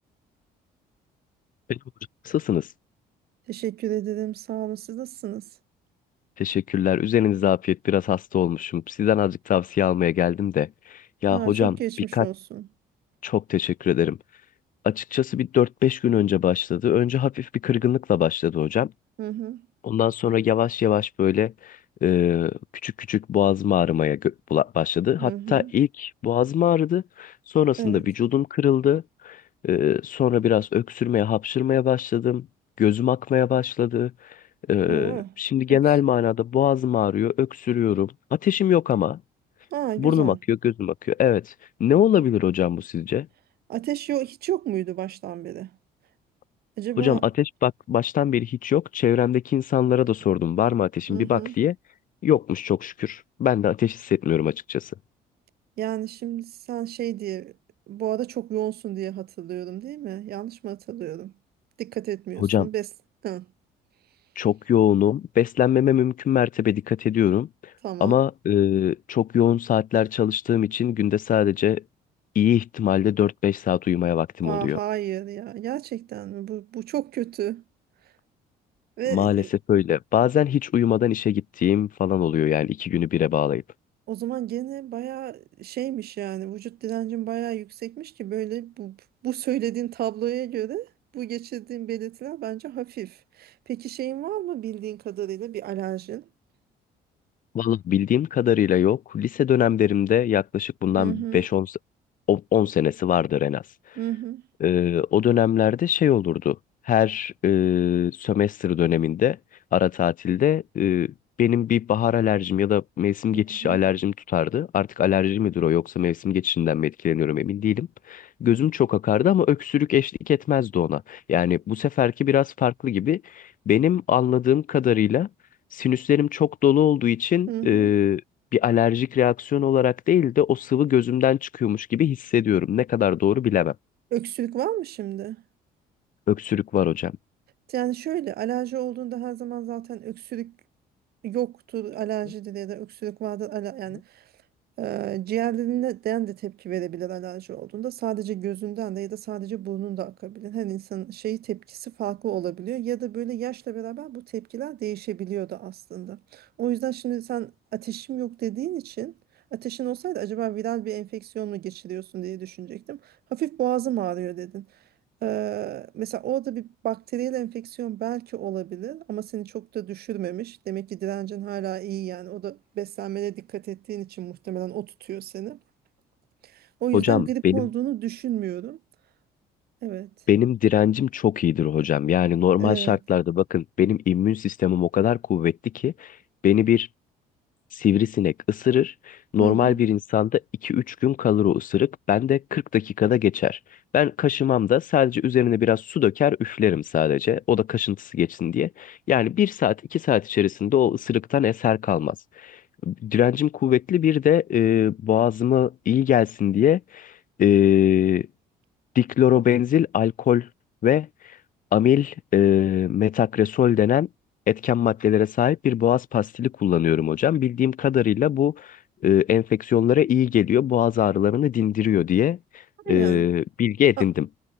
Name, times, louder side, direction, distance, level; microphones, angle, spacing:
voice 1, 2.2-2.7 6.4-10.7 11.2-11.8 12.2-12.3 13.2-14.2 14.8-18.9 19.8-21.5 22.0-29.4 29.6-32.5 32.8-34.1 34.7-39.2 40.0-41.5 41.8-43.3 47.0-51.7 52.2-54.9 62.4-62.7 64.4-67.5 68.0-71.8 72.3-74.8 79.1-79.4 79.7-83.6 97.5-101.7 102.3-103.6 104.6-106.6 106.9-109.4 109.7-125.3 125.7-128.2 128.5-133.7 136.3-137.1 176.9-177.6 180.3-186.1 186.4-186.9 187.7-193.6 193.9-202.1 202.4-202.6 202.8-207.1 207.4-208.3 208.9-210.5 210.8-211.1 211.7-214.1 214.5-218.7 219.0-222.4 222.9-224.3, left 10 dB, 55° left, 1.6 m, -22 dB
voice 2, 3.5-5.5 11.3-12.7 19.2-19.6 25.2-25.7 27.8-28.1 34.9-35.3 35.7-35.8 39.7-40.4 43.7-45.7 46.8-47.2 51.1-51.6 55.8-57.5 57.9-61.3 61.8-62.9 63.2-63.5 67.8-68.2 74.4-77.6 79.0-79.5 84.1-89.0 89.2-96.3 101.0-101.5 104.0-104.4 113.5-113.8 127.5-127.9 134.1-135.4 137.7-140.5 141.2-144.2 144.8-159.1 159.5-164.7 165.2-175.6 176.8-178.8 179.8-180.1 182.6-183.0 189.4-189.8 222.8-223.3 224.0-224.1, right 13 dB, 65° right, 3.8 m, -31 dB
cardioid pair, 110°, 17 cm